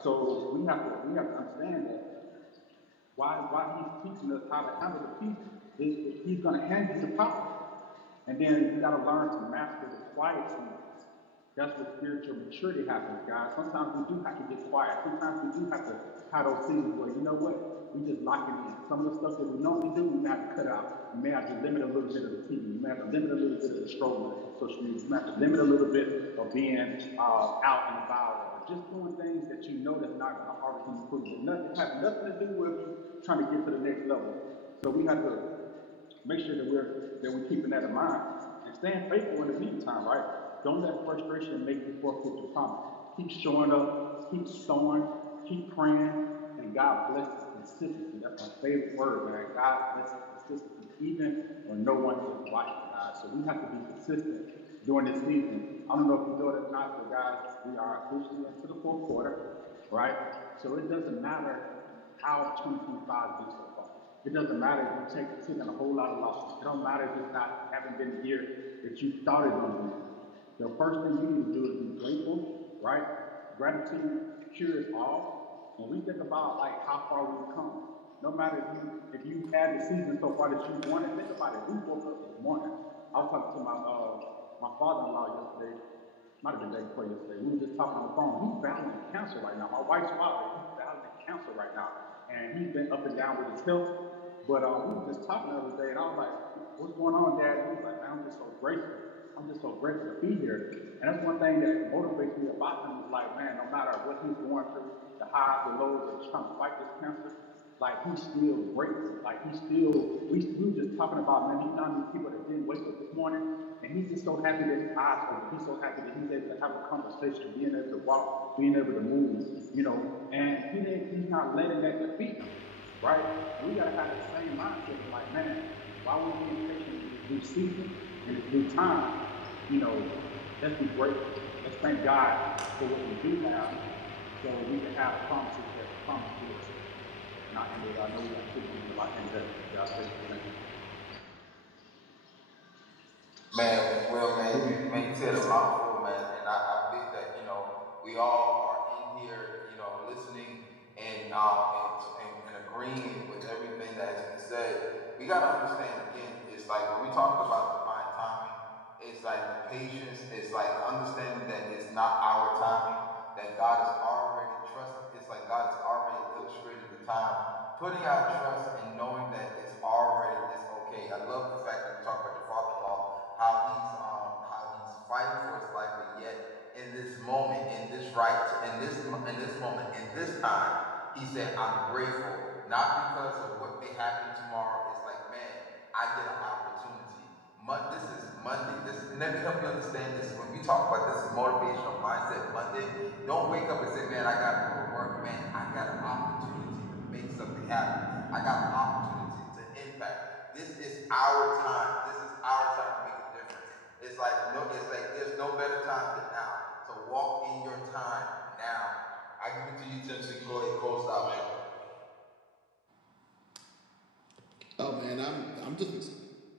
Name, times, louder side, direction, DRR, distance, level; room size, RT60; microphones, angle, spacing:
voice 1, 0.0-2.0 3.2-5.3 5.8-7.4 8.3-10.7 11.6-16.0 16.3-17.6 17.9-20.9 21.1-26.1 26.4-32.9 33.2-34.3 34.8-35.4 36.2-36.9 37.2-38.2 38.6-40.2 40.6-41.8 42.0-42.8 43.2-43.9 44.3-45.1 45.5-46.2 46.6-47.2 47.5-47.9 48.2-50.0 50.5-51.3 51.7-53.8 54.1-54.4 54.8-55.6 55.9-57.4 57.6-59.3 59.9-60.2 60.6-61.6 62.2-63.5 63.8-63.9 64.2-68.4 69.0-69.9 70.6-72.4 72.8-73.0 73.6-74.2 74.5-75.2 75.8-77.8 78.2-78.9 79.2-82.7 83.1-84.2 84.6-85.7 86.4-90.5 90.8-91.9 92.3-93.8 94.4-96.4 96.8-99.0 99.4-100.6 101.0-104.9 105.2-106.7 107.0-107.3 107.8-113.4 113.8-118.3 118.6-119.4 119.7-120.0 120.3-122.5 123.0-123.3 123.6-125.6 126.0-129.1 129.7-130.1 130.6-132.4 132.8-133.7 134.4-136.6 137.5-140.7 141.1-141.9 142.7-143.0 143.3-143.5, left 3 dB, 90° left, 6 dB, 0.5 m, -31 dB
sound 1, 122.4-141.2, left 3 dB, 35° left, 0.4 m, -44 dB
voice 2, 143.5-147.6 148.0-150.5 151.0-154.8 155.2-158.5 159.0-159.4 159.7-163.0 163.4-167.3 167.8-172.2 172.5-173.0 173.3-174.8 175.1-176.3 176.7-180.7 181.1-182.4 182.7-185.6 185.9-187.3 187.6-192.9 193.3-196.7 197.1-198.0 198.3-199.2 199.5-200.2 200.5-202.1 202.4-203.6 204.0-206.6 206.9-208.3 208.6-208.9 209.4-211.4, left 1 dB, 5° left, -5 dB, 1.3 m, -32 dB
voice 3, 144.5-145.0 166.4-166.5 203.5-203.6 214.3-216.1, right 1 dB, 25° right, 2 dB, 0.4 m, -38 dB
sound 2, 187.9-199.3, right 1 dB, 55° right, 0.7 m, -44 dB
9.7 x 3.2 x 5.8 m, 2.2 s
head